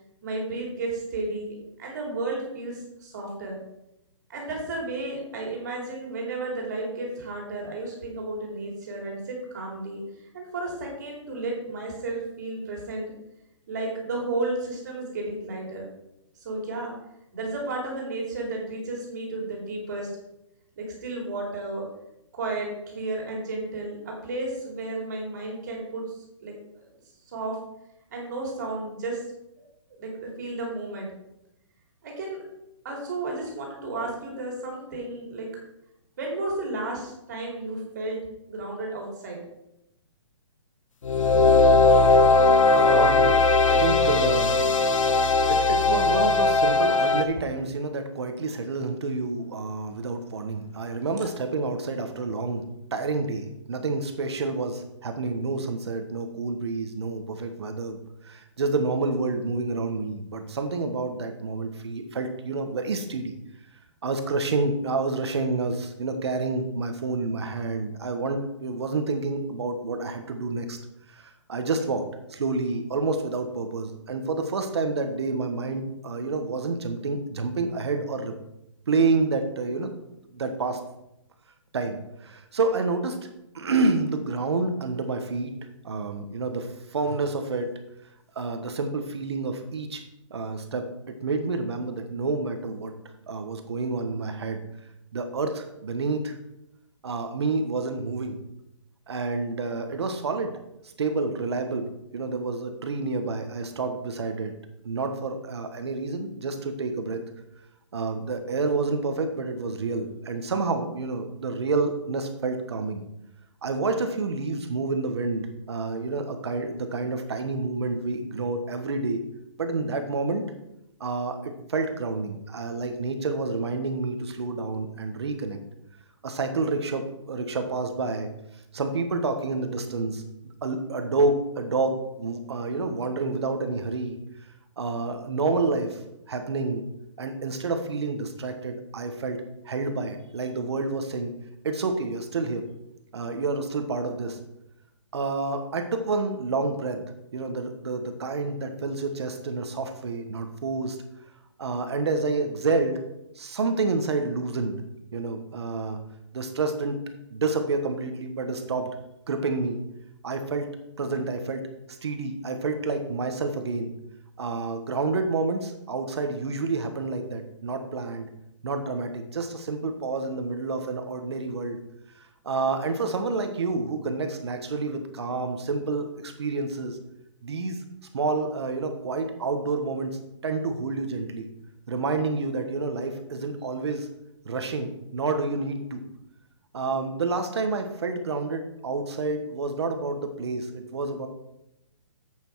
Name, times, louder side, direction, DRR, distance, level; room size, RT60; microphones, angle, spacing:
voice 1, 0.2-3.6 4.3-10.0 10.3-13.1 13.7-15.8 16.4-16.9 17.3-20.1 20.8-21.8 22.3-26.0 26.4-26.9 27.3-27.6 28.1-29.2 29.6-29.7 30.0-31.1 32.0-32.4 32.8-35.5 36.2-38.2 38.5-39.4, right 2 dB, 35° right, -1 dB, 2.9 m, -33 dB
sound 1, 41.0-47.2, left 3 dB, 85° left, 1.0 m, -19 dB
voice 2, 42.7-44.7 45.5-52.6 52.9-58.0 58.2-63.3 64.0-70.8 71.1-78.3 78.9-79.9 80.3-80.8 81.7-83.2 83.5-85.5 85.8-87.7 88.3-90.0 90.3-92.9 93.3-94.6 95.1-96.4 97.0-98.4 99.1-100.6 101.0-104.5 104.8-107.3 107.9-113.0 113.6-119.2 119.6-120.4 121.0-125.6 126.2-128.3 128.7-130.2 130.6-134.2 134.8-136.0 136.3-136.8 137.2-139.4 139.6-141.3 141.6-142.6 143.1-144.4 145.1-147.1 147.3-151.0 151.6-153.0 153.3-154.8 155.1-156.0 156.3-157.0 157.3-158.9 159.3-159.8 160.2-160.7 161.0-161.6 161.9-163.9 164.4-168.3 168.6-171.8 172.2-177.0 177.4-177.8 178.1-181.5 181.9-184.1 184.4-186.0 186.7-191.3, right 3 dB, 55° right, 7 dB, 1.3 m, -29 dB
8.0 x 7.5 x 4.7 m, 0.85 s
hypercardioid pair, 175°, 16 cm